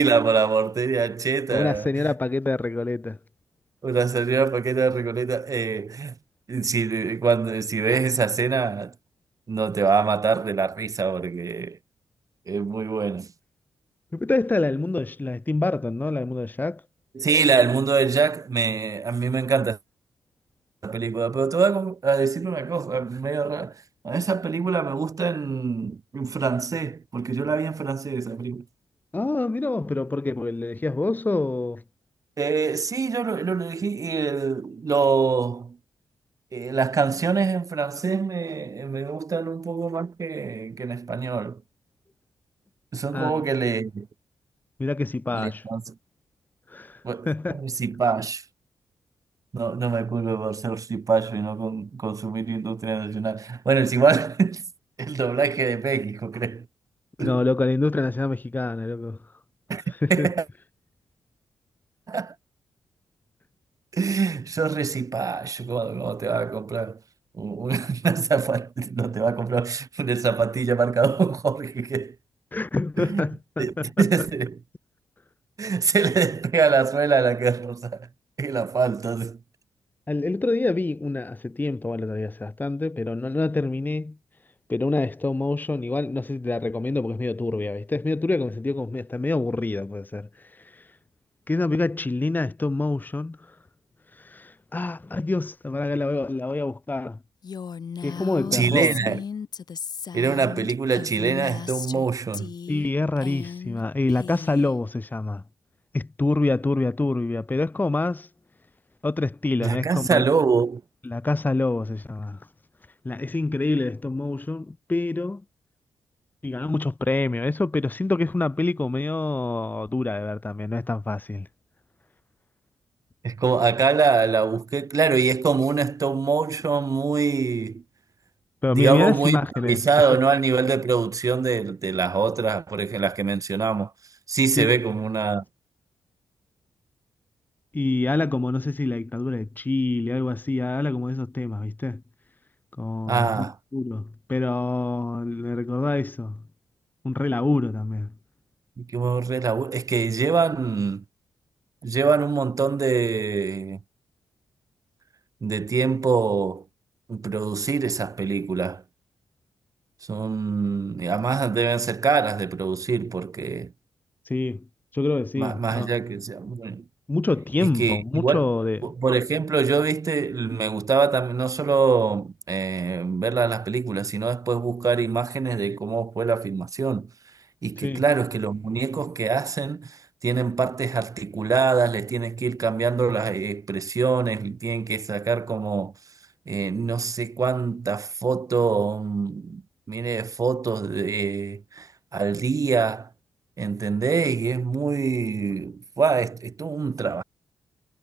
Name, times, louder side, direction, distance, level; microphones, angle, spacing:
voice 1, 0.0-1.9 3.8-6.1 6.5-8.9 9.5-11.8 12.5-13.3 17.2-19.8 20.8-23.7 24.0-28.6 32.4-35.8 36.5-41.6 42.9-44.1 45.3-45.8 47.0-48.4 49.5-54.6 55.0-56.6 57.2-57.4 59.7-59.8 60.1-60.4 62.1-62.3 63.9-67.0 67.3-72.1 73.0-73.2 73.6-74.5 75.6-78.1 78.4-79.4 98.5-99.2 100.1-102.5 109.6-110.8 123.2-127.8 128.7-133.9 134.3-135.4 143.1-143.5 148.8-151.0 151.8-153.8 155.4-156.6 157.1-158.8 160.1-163.7 165.4-166.8 167.6-168.5 168.8-177.1 177.6-185.9 186.5-189.6 189.9-191.9 192.1-193.1 193.6-197.2, right 5 dB, 45° right, 1.0 m, -24 dB
voice 2, 1.5-3.2 14.1-16.8 29.1-31.8 43.1-43.4 44.8-45.6 46.7-47.6 57.2-59.2 59.9-60.3 72.5-74.1 80.1-84.2 84.7-90.9 91.5-93.6 94.1-97.2 98.0-99.0 102.7-105.4 105.9-108.3 109.0-110.2 111.0-112.5 113.0-115.4 116.4-121.5 128.6-129.8 134.6-134.8 137.7-142.0 142.8-146.4 147.0-148.1 164.2-164.6 164.9-165.9 167.1-168.8 177.8-178.0, left 2 dB, 25° left, 1.1 m, -26 dB
Female speech woman speaking, 97.4-102.1 102.3-102.9 103.2-103.8 104.1-104.7, left 6 dB, 60° left, 2.7 m, -35 dB
supercardioid pair, 55°, 8 cm